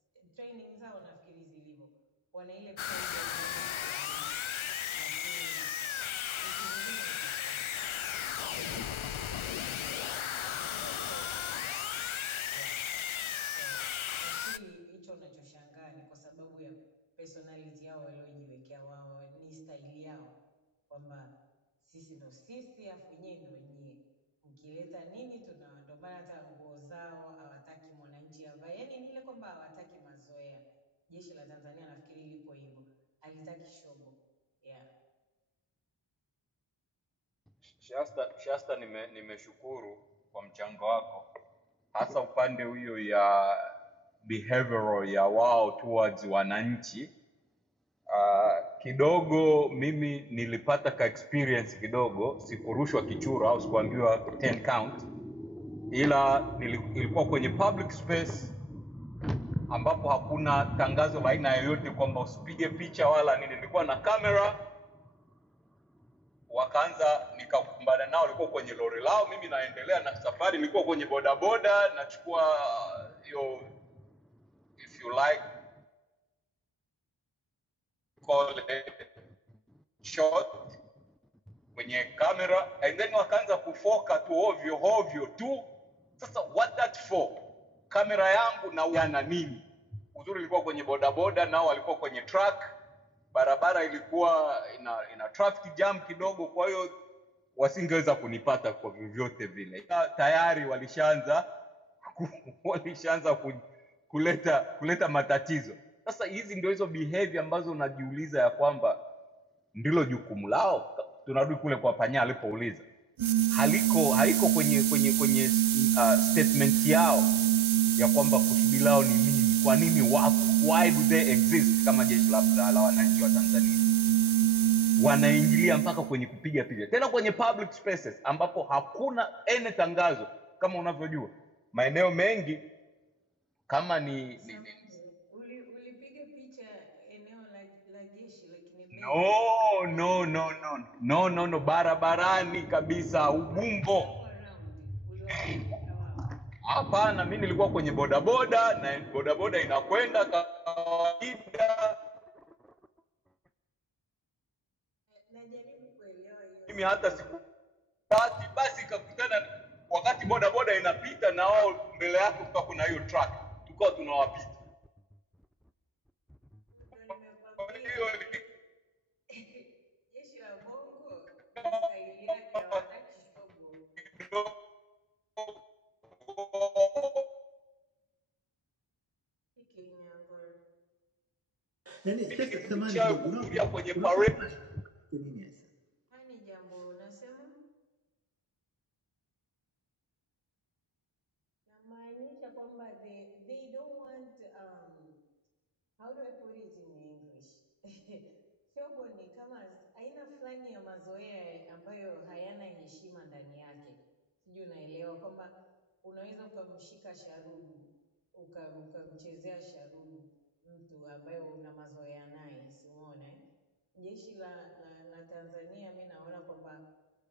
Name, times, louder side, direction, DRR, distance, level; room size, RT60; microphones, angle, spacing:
voice 1, 0.2-1.9 2.3-4.5 4.9-5.7 6.4-7.6 8.4-11.8 12.5-12.8 13.4-13.8 14.2-16.8 17.2-20.3 20.9-21.3 21.9-23.9 24.4-30.6 31.1-32.8 33.2-34.1 34.6-34.9 134.2-139.3 139.9-140.2 143.2-146.3 155.1-157.3 166.7-168.4 169.3-169.6 170.1-173.8 179.7-180.6 186.1-187.5 191.7-195.2 196.0-198.2 198.8-204.0 204.5-205.5 206.0-207.9 208.3-210.3 210.6-213.4 213.9-216.8, right 2 dB, 65° right, 1 dB, 5.2 m, -49 dB
sound 1, 2.8-14.6, left 10 dB, 85° left, 0.6 m, -35 dB
voice 2, 37.9-39.4 39.6-39.9 40.3-41.2 41.9-43.7 44.3-47.1 48.1-64.6 66.5-73.7 74.8-75.4 78.3-78.8 80.0-80.5 81.8-85.6 86.2-87.3 87.9-89.6 90.3-92.7 93.3-95.5 95.8-96.9 97.6-101.4 102.2-103.6 104.1-105.7 106.1-109.0 109.7-110.8 111.3-112.8 113.5-117.3 118.0-123.8 125.0-130.3 130.6-131.3 131.7-132.6 133.7-134.5 139.0-144.1 145.3-145.6 146.2-146.4 146.6-151.9 156.7-157.4 158.1-159.5 159.9-163.4 163.8-164.4 167.6-168.2 171.6-171.9 172.5-172.8 174.2-174.5 175.4-175.5 176.4-177.2 183.0-183.1 183.5-184.3, right 1 dB, ahead, 9 dB, 0.8 m, -29 dB
sound 2, 113.2-126.1, right 13 dB, 85° right, 0.6 m, -24 dB
voice 3, 181.9-183.6 183.9-184.6 185.1-185.6, right 2 dB, 30° right, 3 dB, 2.1 m, -35 dB
24.0 x 23.5 x 5.4 m, 1.2 s
wide cardioid pair, 55°, 47 cm